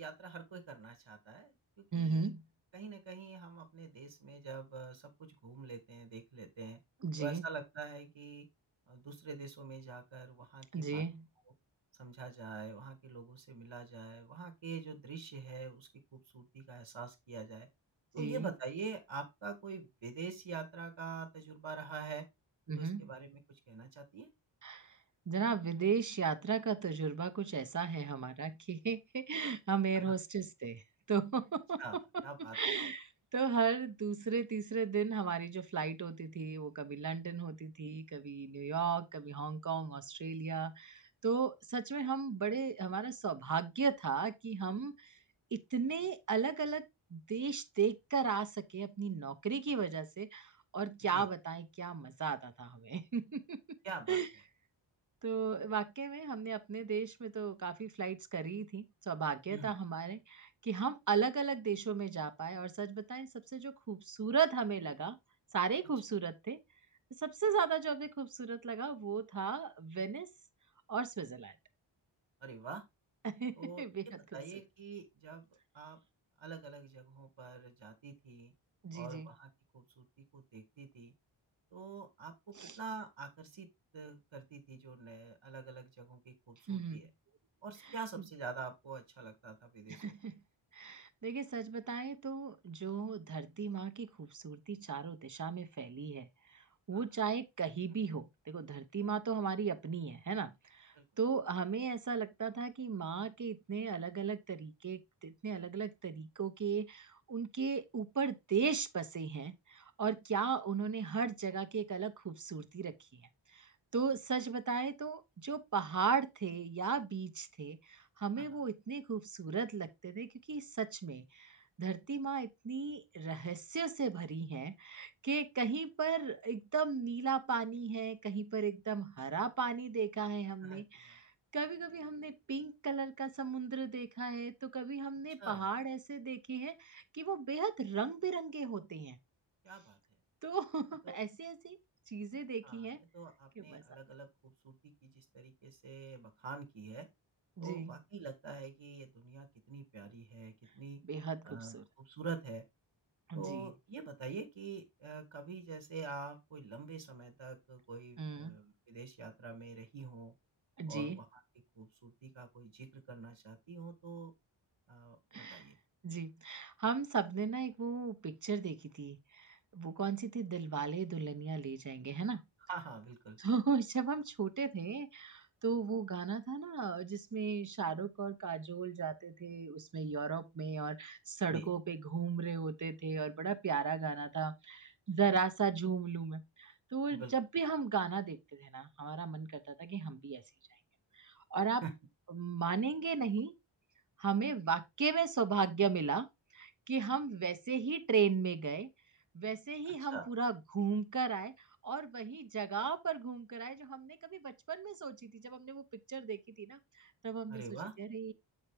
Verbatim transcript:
यात्रा हर कोई करना चाहता है हुँ, क्योंकि हुँ। कहीं न कहीं हम अपने देश में जब सब कुछ घूम लेते हैं, देख लेते हैं, तो जी। ऐसा लगता है कि अ, दूसरे देशों में जाकर वहाँ की जी। बातों को समझा जाए, वहाँ के लोगों से मिला जाए, वहाँ के जो दृश्य है उसकी खूबसूरती का एहसास किया जाए। तो ये जी। बताइए आपका कोई विदेश यात्रा का तजुर्बा रहा है? हुँ, तो इसके हुँ। बारे में कुछ कहना चाहती हैं? जनाब विदेश यात्रा का तजुर्बा कुछ ऐसा है हमारा कि हम हाँ, एयर हाँ। होस्टेस थे। तो अच्छा, क्या बात है! तो हर दूसरे-तीसरे दिन हमारी जो फ्लाइट होती थी, वो कभी लंदन होती थी, कभी न्यूयॉर्क, कभी हांगकांग, ऑस्ट्रेलिया। तो सच में हम बड़े हमारा सौभाग्य था कि हम इतने अलग-अलग देश देखकर आ सके अपनी नौकरी की वजह से और क्या जी, बताएँ, क्या मज़ा आता था हमें। क्या बात है! तो वाक़ई में हमने अपने देश में तो काफ़ी फ्लाइट्स करी थी। सौभाग्य था हुँ, हमारे कि हम अलग-अलग देशों में जा पाए और सच बताएँ सबसे जो खूबसूरत हमें लगा, सारे ही जी, खूबसूरत थे। सबसे ज़्यादा जो हमें खूबसूरत लगा वो था वेनिस और स्विट्ज़रलैंड। अरे वाह! तो ये बेहद बताइए खूबसूरत। कि जब आप अलग-अलग जगहों पर जाती थीं जी, और जी। वहाँ की खूबसूरती को देखती थीं, तो आपको कितना आकर्षित करती थी जो नए अलग-अलग जगहों की हुँ, खूबसूरती है? और स क्या हुँ। सबसे ज़्यादा आपको अच्छा लगता था विदेशों में? देखिए, सच बताएँ तो जो धरती माँ की खूबसूरती चारों दिशा में फैली है, वो हाँ, हाँ, चाहे कहीं भी हो, देखो धरती माँ तो हमारी अपनी है, है ना? बिल्कुल। तो हमें ऐसा लगता था कि माँ के इतने अलग-अलग तरीके इतने अलग-अलग तरीकों के उनके ऊपर देश बसे हैं और क्या उन्होंने हर जगह की एक अलग खूबसूरती रखी है। तो सच बताएँ तो जो पहाड़ थे या बीच थे, हाँ, हमें हाँ, वो इतने खूबसूरत लगते थे क्योंकि सच में धरती माँ इतनी रहस्य से भरी है कि कहीं पर एकदम नीला पानी है, कहीं पर एकदम हरा पानी देखा है हमने। अरे वाह! कभी-कभी हमने पिंक कलर का समुद्र देखा है, तो कभी हमने अच्छा, पहाड़ ऐसे देखे हैं कि वो बेहद रंग-बिरंगे होते हैं। क्या बात है! तो ये तो ऐसी-ऐसी चीज़ें देखी हाँ, हैं ये तो कि आपने मज़ा आता है। अलग-अलग खूबसूरती की जिस तरीके से बखान की है, जी, तो वाक़ई लगता है कि ये दुनिया कितनी प्यारी है, कितनी बेहद अ, खूबसूरत। खूबसूरत है। जी। तो ये बताइए कि अ, कभी जैसे आप कोई लंबे समय तक कोई अ, हुँ। विदेश यात्रा में रही हों जी। और वहाँ की खूबसूरती का कोई ज़िक्र करना चाहती हों तो अ, बताइए? जी। हम सबने ना एक वो पिक्चर देखी थी, वो कौन-सी थी दिलवाले दुल्हनिया ले जाएँगे, है ना? हाँ, हाँ, बिल्कुल। तो जब हम छोटे थे, तो वो गाना था ना जिसमें शाहरुख और काजोल जाते थे उसमें यूरोप में और जी, सड़कों पे घूम रहे होते थे और बड़ा प्यारा गाना था, ज़रा-सा झूम लूँ मैं। तो जब बिल्कुल। भी हम गाना देखते थे ना, हमारा मन करता था कि हम भी ऐसे ही जाएँगे और आप मानेंगे नहीं, हमें वाक़ई में सौभाग्य मिला कि हम वैसे ही ट्रेन में गए, वैसे ही हम अच्छा, पूरा घूम कर आए और वही जगह पर घूम कर आए जो हमने कभी बचपन में सोची थी। जब हमने वो पिक्चर देखी थी ना, तब हमने अरे सोची वाह! थी अरे!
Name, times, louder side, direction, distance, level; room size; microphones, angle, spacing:
voice 1, 0.0-2.3 2.7-6.8 7.2-8.5 8.9-11.0 12.0-17.7 18.1-22.2 22.8-24.3 29.9-30.1 31.8-32.0 32.2-32.6 51.1-51.3 53.8-54.2 59.5-59.7 72.4-72.8 73.6-76.0 76.4-78.5 78.9-81.1 81.7-83.7 83.9-87.1 87.6-90.4 96.9-97.0 100.9-101.0 118.4-118.6 130.6-131.2 135.4-135.7 139.6-140.0 141.0-141.2 142.6-147.1 147.6-151.0 151.4-152.6 153.3-160.3 160.9-161.4 161.8-164.3 164.9-165.8 172.7-173.4 181.5-181.7 187.1-187.3 191.8-191.9 199.9-200.3 207.5-207.9, right 5 dB, 65° right, 1.2 m, -46 dB
voice 2, 1.9-2.4 7.0-7.4 10.7-11.2 18.2-18.5 22.7-23.0 24.6-25.0 25.3-30.8 31.1-32.2 32.5-45.2 45.5-46.8 47.1-53.8 54.1-54.3 55.2-65.2 65.5-66.6 67.2-70.3 70.9-71.5 73.2-74.2 78.8-79.3 82.6-82.8 86.7-87.1 89.9-90.3 90.7-112.9 113.5-131.2 131.5-139.2 140.4-141.8 142.1-143.0 143.6-143.8 147.6-147.9 151.0-151.4 151.7-151.8 153.3-153.7 158.2-158.6 160.8-161.2 165.3-165.7 166.0-172.4 173.4-190.4 191.2-191.8 192.3-193.5 194.2-196.3 196.5-198.9 199.3-207.6 208.0-208.3, right 6 dB, 40° right, 0.8 m, -36 dB
7.3 x 4.3 x 3.3 m
wide cardioid pair, 60°, 48 cm